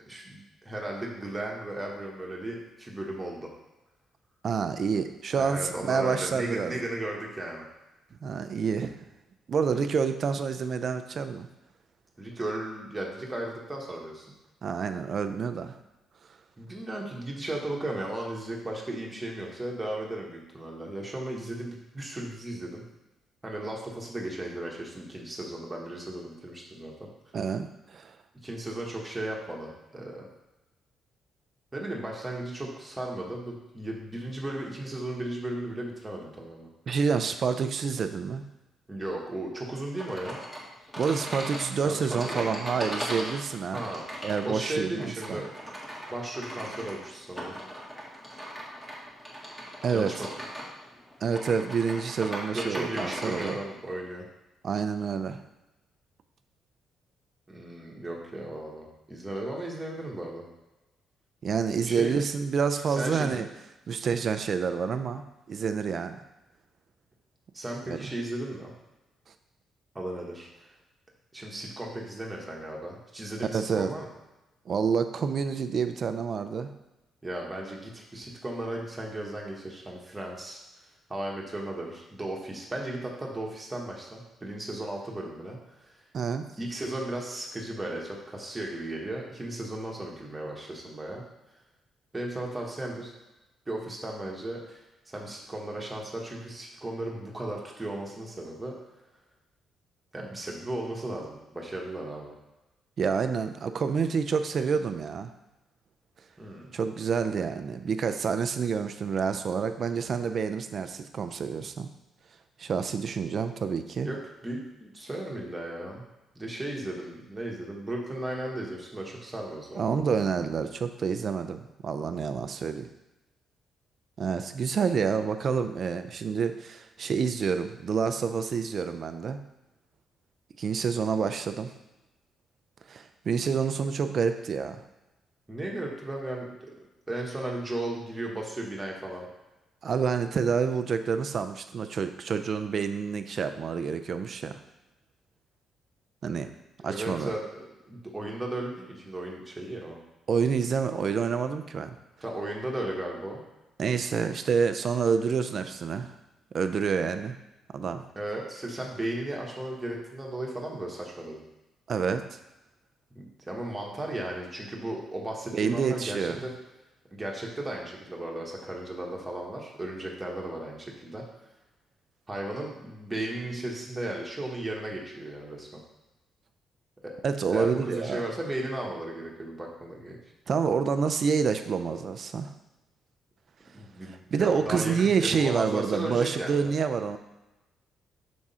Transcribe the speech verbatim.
herhalde Glenn ve Embryo böyle bir iki bölüm oldu. Ha iyi. Şu an Evet, sıkmaya başlar Negan, biraz. Negan'ı gördük yani. Ha iyi. Bu arada Rick öldükten sonra izlemeye devam edeceğim mi? Rick öl, yani Rick ayrıldıktan sonra diyorsun. Ha aynen ölmüyor da. Bilmiyorum ki gidişata bakamıyorum. O an izleyecek başka iyi bir şeyim yoksa devam ederim büyük ihtimalle. Ya şu an izledim, bir sürü dizi izledim. Hani Last of Us'ı da geçen yıl açmıştım ikinci sezonu. Ben birinci sezonu bitirmiştim zaten. Evet. İkinci sezon çok şey yapmadı. Ee, ne bileyim başlangıcı çok sarmadı. Bu birinci bölümü, ikinci sezonun birinci bölümünü bile bitiremedim tamamen. Bir şey diyeceğim, Spartaküs'ü izledin mi? Yok, o çok uzun değil mi o ya? Bu arada Spartaküs dört sezon falan. Hayır izleyebilirsin ha. Ha, Eğer o boş şey değil mi şimdi? değilsen. Başrol transfer olmuş sanırım. Evet. Yanlış mı? Evet evet birinci sezonda Yok, şey çok iyi bir transfer şey oluyor. adam oynuyor. Aynen öyle. Hmm, yok ya, izlemedim ama izleyebilirim bu arada. Yani Şey, izleyebilirsin. Biraz sen fazla şey, hani müstehcen şeyler var ama izlenir yani. sen peki Evet. şey izledin mi? Adı nedir? Şimdi sitcom pek izlemiyorsan galiba. Hiç izlediğin bir Evet sitcom evet. var mı? Vallahi Community diye bir tane vardı. Ya bence git bir sitcomlara sen gözden geçir. Hani Friends, How I Met Your Mother, The Office. Bence git hatta The Office'ten başla. Birinci sezon altı bölümüne. Evet. İlk sezon biraz sıkıcı böyle çok kasıyor gibi geliyor. İkinci sezondan sonra gülmeye başlıyorsun bayağı. Benim sana tavsiyemdir. Bir Office'ten bence sen bir sitcomlara şans ver. Çünkü sitcomların bu kadar tutuyor olmasının sebebi yani bir sebebi olması lazım. Başarılılar abi. Ya aynen. A, Community'yi çok seviyordum ya. Hmm. Çok güzeldi yani. Birkaç sahnesini görmüştüm Reels olarak. Bence sen de beğenirsin eğer sitcom seviyorsan. Şahsi düşüncem tabii ki. Yok bir söylerim illa ya. Bir de şey izledim. Ne izledim? Brooklyn Nine-Nine'de izlemiştim da çok sarmadı Ha, sonra. onu da önerdiler. Çok da izlemedim. Vallahi ne yalan söyleyeyim. Evet, güzel ya. Bakalım. Ee, şimdi şey izliyorum. The Last of Us'ı izliyorum ben de. İkinci sezona başladım. Birinci sezonun sonu çok garipti ya. Ne garipti ben yani en son hani Joel giriyor basıyor binayı falan. Abi hani tedavi bulacaklarını sanmıştım da ço- çocuğun beynini şey yapmaları gerekiyormuş ya. Hani Evet açmadı. zaten oyunda da öyle değil mi? Şimdi oyun şeyi ya o. Oyunu izleme, oyunu oynamadım ki ben. Ta oyunda da öyle galiba o. Neyse işte sonra öldürüyorsun hepsini. Öldürüyor yani adam. Evet sen, sen beynini açmaları gerektiğinden dolayı falan mı böyle saçmaladın? Evet. Ama mantar yani çünkü bu o bahsettiğim Beyinde mantar yetişiyor. gerçekte gerçekte de aynı şekilde bu arada mesela karıncalarda falan var. Örümceklerde de var aynı şekilde. Hayvanın beyninin içerisinde yerleşiyor onun yerine geçiyor yani resmen. E, Evet Eğer bu olabilir kızın şey ya. varsa beynini almaları gerekiyor bir bakmaları gerekiyor. Tamam oradan nasıl ya ilaç bulamazlarsa. Bir de Ya o daha kız niye yakın şeyi var bu bulamazlarsa arada? ölecek yani. Bağışıklığı niye var onun?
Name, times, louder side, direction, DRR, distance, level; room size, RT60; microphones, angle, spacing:
voice 1, 0.1-3.5 5.3-7.7 12.2-14.3 16.6-22.8 23.4-27.1 28.4-30.3 31.7-36.7 38.9-40.4 41.8-42.5 43.7-44.0 44.4-45.5 46.1-47.5 49.9-50.3 52.5-54.2 57.5-60.4 61.8-62.1 62.9-63.4 67.5-68.7 69.9-70.7 71.3-74.1 77.2-80.6 81.1-85.9 86.6-91.2 92.1-93.1 93.7-94.8 95.1-98.7 100.1-102.3 106.4-106.7 114.0-114.2 114.4-116.0 116.3-120.5 135.5-136.7 137.1-139.3 146.9-147.4 147.9-150.0 152.2-153.4 158.1-161.4 163.1-166.5 167.1-171.2 172.3-175.8 177.0-177.1 177.5-180.2 183.7-186.7, right 1 dB, 15° right, -2 dB, 1.4 m, -35 dB
voice 2, 4.4-6.8 8.2-9.0 9.5-11.5 14.6-15.8 27.3-28.2 36.9-38.4 41.0-43.8 44.2-45.4 49.8-50.1 51.2-53.6 54.6-55.4 61.4-63.5 63.9-65.2 65.5-66.2 67.9-68.1 73.5-73.9 74.7-76.7 86.1-86.4 103.0-105.3 106.7-111.9 112.6-114.1 119.8-122.9 124.2-129.4 130.6-131.7 132.9-134.8 139.8-144.6 146.2-146.5 146.8-147.3 150.3-151.9 153.8-156.1 156.5-157.3 157.7-158.0 161.9-162.2 165.5-166.4 177.2-178.2 180.5-182.5 184.3-187.2, right 6 dB, 50° right, 9 dB, 0.5 m, -28 dB
sound 1, 40.0-53.6, equal, 5° left, 1.8 m, -38 dB
6.3 x 3.6 x 4.2 m, 1.0 s
cardioid pair, 90°, 0 cm